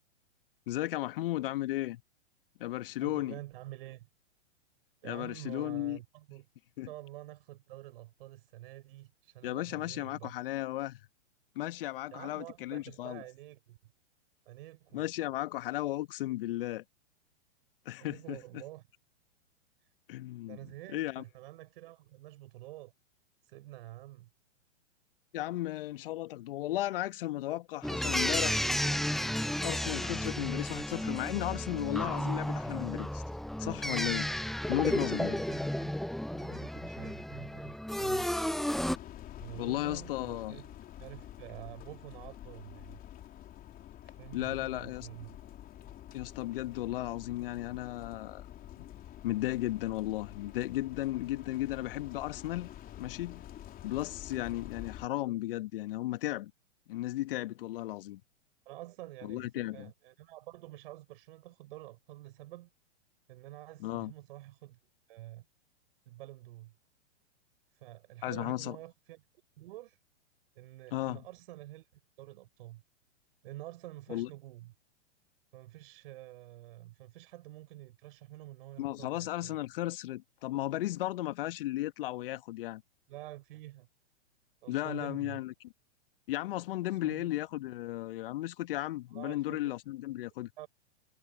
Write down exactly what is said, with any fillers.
ازيك يا محمود عامل ايه؟ يا الحمد لله، برشلوني. انت عامل ايه؟ يا يا عم آه، برشلوني. الحمد لله. ان شاء الله ناخد دوري الابطال السنه دي عشان يا احنا باشا ماشية عايزين معاكوا نبقى. حلاوة. ماشية يا معاكوا حلاوة عم ما اقعد تتكلمش كده خالص. عينيكوا عينيكوا. ماشية معاكوا حلاوة أقسم بالله. حبيبي والله. ده انا ايه يا زهقت، عم؟ احنا بقالنا كتير قوي ما خدناش بطولات. سيبنا يا عم. يا عم إن شاء الله تاخدوه، والله أنا عكس المتوقع حتى امبارح. أرسنال كسبت من باريس واحد صفر، مع إن أرسنال والله العظيم لعبت أحلى من باريس. صح ولا إيه؟ من وجهة نظري. والله يا اسطى. والله ايه، مش عارف آه، بوفون عضه ولا ايه؟ مش فاهم في لا لا ايه لا يا اسطى. بوفون. يا اسطى بجد والله العظيم يعني أنا متضايق جدا، والله متضايق جدا جدا جدا. انا بحب ارسنال ماشي. بلس يعني يعني حرام بجد، يعني هم تعبوا. الناس دي تعبت والله العظيم. انا اصلا يعني والله س- تعبوا. يعني انا برضو مش عاوز برشلونه تاخد دوري الابطال لسبب ان انا عايز اه. محمد صلاح ياخد آه، البالون دور. فالحاجة عايز محمد الوحيدة إن هو صلاح. ياخد فيها الدور إن إن اه. أرسنال هي اللي تاخد دوري الأبطال، لأن أرسنال ما والله. فيهاش نجوم. فما فيش آه، فما فيش حد ممكن يترشح منهم إن هو ما هو ياخد دوري خلاص الأبطال. ارسنال خسرت، طب ما هو باريس برضه ما فيهاش اللي يطلع وياخد يعني. لا فيها لا عثمان لا ديمبلي. يعني كده. يا عم عثمان ديمبلي عثمان ايه اللي ديمبلي ياخد؟ آه، يا عم اسكت يا عم، لا بالون دور عثمان اللي عثمان ديمبلي ياخدها.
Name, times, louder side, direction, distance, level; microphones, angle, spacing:
voice 1, 0.7-2.0 2.6-3.3 5.0-6.0 6.8-6.9 9.4-11.0 11.5-13.2 14.9-16.8 17.8-18.6 20.1-20.6 20.9-21.2 25.3-28.7 29.6-33.2 33.6-34.3 34.7-35.4 39.5-40.6 44.3-45.1 46.1-48.4 48.8-48.9 49.2-52.7 53.0-53.4 53.8-56.5 56.9-58.2 59.2-59.9 63.8-64.1 68.2-68.8 70.9-71.2 74.1-74.3 78.8-82.8 84.7-85.7 86.3-90.5, left 16 dB, 50° left, 1.5 m, -35 dB
voice 2, 3.0-4.1 5.0-6.5 6.9-10.3 12.1-13.8 14.5-15.0 18.0-18.8 20.5-22.9 23.4-24.3 34.9-36.0 36.3-38.3 39.4-43.0 44.0-45.4 58.7-62.7 63.3-64.8 65.1-65.4 66.1-66.7 67.7-69.2 69.6-70.0 70.5-71.9 72.2-72.8 73.4-74.7 75.5-79.6 83.1-83.9 84.6-85.4 86.9-87.3 89.1-89.6 90.4-90.7, right 16 dB, 50° right, 4.3 m, -48 dB
sound 1, 27.8-39.0, left 1 dB, ahead, 0.8 m, -33 dB
sound 2, 38.9-55.1, left 12 dB, 25° left, 3.4 m, -48 dB
figure-of-eight pair, 110°, 35 cm